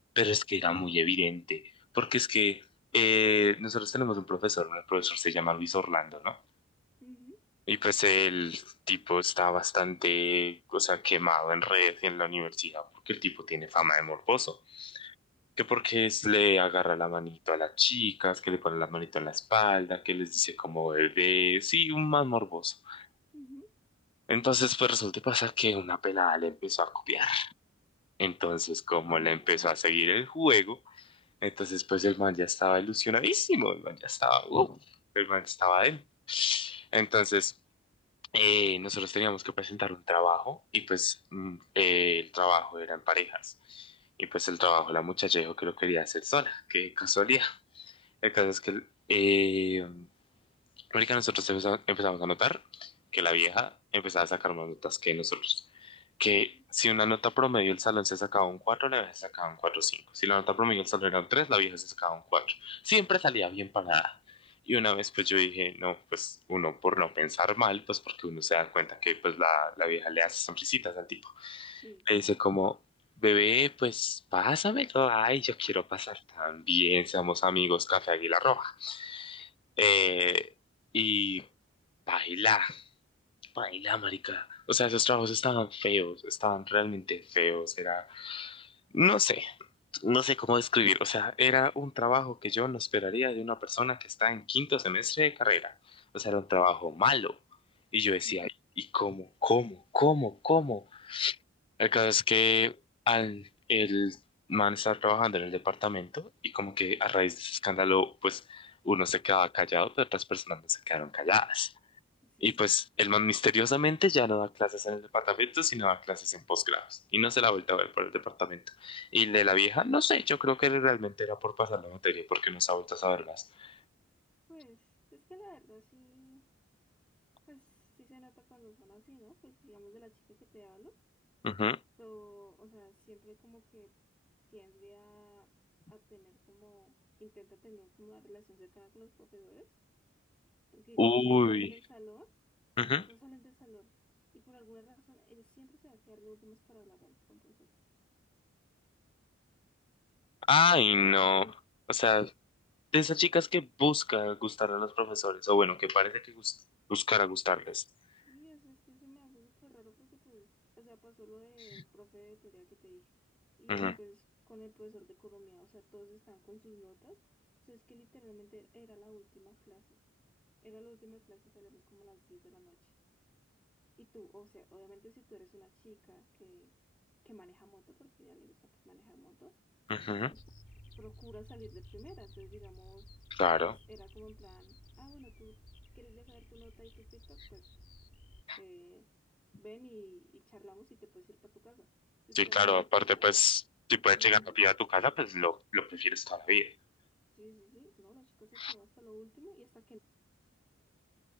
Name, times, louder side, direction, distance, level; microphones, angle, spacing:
voice 1, 0.2-2.6 2.9-6.4 7.7-15.1 15.6-23.1 24.3-27.5 28.2-30.8 31.4-34.8 35.2-36.0 36.3-37.5 38.3-43.9 44.2-47.9 48.2-50.1 50.9-64.2 64.7-72.8 73.2-79.4 79.8-80.5 80.9-81.5 82.1-82.8 83.6-88.7 88.9-89.6 89.9-95.7 96.1-97.4 97.9-98.5 98.9-101.4 101.8-102.8 103.1-104.2 104.5-111.7 112.4-123.8 131.4-131.8 141.0-141.7 142.8-143.1 150.5-151.5 151.9-152.3 152.9-156.6 156.9-157.8 163.7-163.9 179.9-180.3 183.4-183.7 188.5-188.6 192.3-193.6 193.9-196.7 198.6-198.7, left 5 dB, 25° left, 0.5 m, -28 dB
voice 2, 7.0-7.4 23.3-23.7 56.4-56.7 71.8-72.1 79.4-79.5 98.2-98.5 112.2-112.6 124.5-126.5 127.5-131.0 132.0-133.9 134.5-135.5 135.9-139.7 140.7-142.3 143.1-143.9 144.3-147.7 153.4-153.5 158.3-163.1 163.6-167.2 167.6-170.0 170.6-172.9 174.0-176.7 177.2-179.6 180.1-180.4 181.0-183.1 183.6-185.6 185.9-187.7 188.6-189.1 189.6-191.9 192.3-193.3 194.1-194.6 197.3-200.0, equal, 5° left, 3.9 m, -56 dB
sound 1, 180.3-188.4, left 1 dB, 45° left, 3.1 m, -55 dB
head